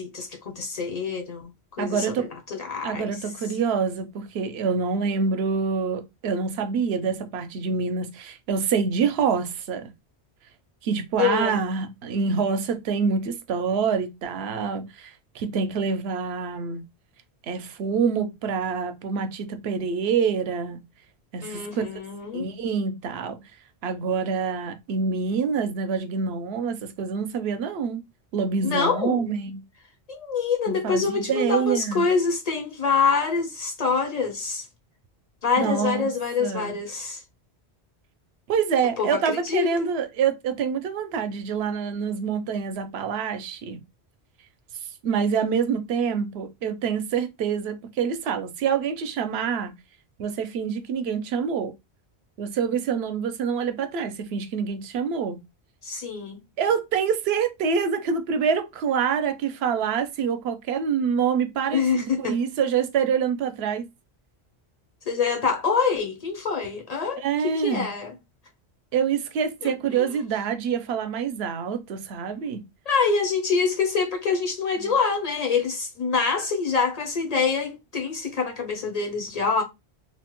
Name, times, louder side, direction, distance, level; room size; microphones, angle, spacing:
voice 1, 0.0-1.5 1.8-3.2 11.2-11.6 21.4-22.5 28.6-29.3 30.1-34.6 35.4-37.2 39.0-39.9 55.8-56.4 61.7-62.4 65.1-68.1 69.6-70.1 72.9-79.6, left 5 dB, 50° left, 0.5 m, -26 dB
voice 2, 1.8-2.3 2.8-9.9 10.8-16.8 17.4-20.8 21.3-21.8 22.3-23.4 23.8-28.0 28.3-29.6 30.7-32.1 35.6-36.1 36.4-36.7 38.5-43.8 45.0-49.7 50.2-51.7 52.4-55.4 56.6-63.9 67.2-67.9 68.9-72.6 74.8-74.9, right 6 dB, 70° right, 0.8 m, -26 dB
3.0 x 2.1 x 2.9 m
omnidirectional pair, 1.1 m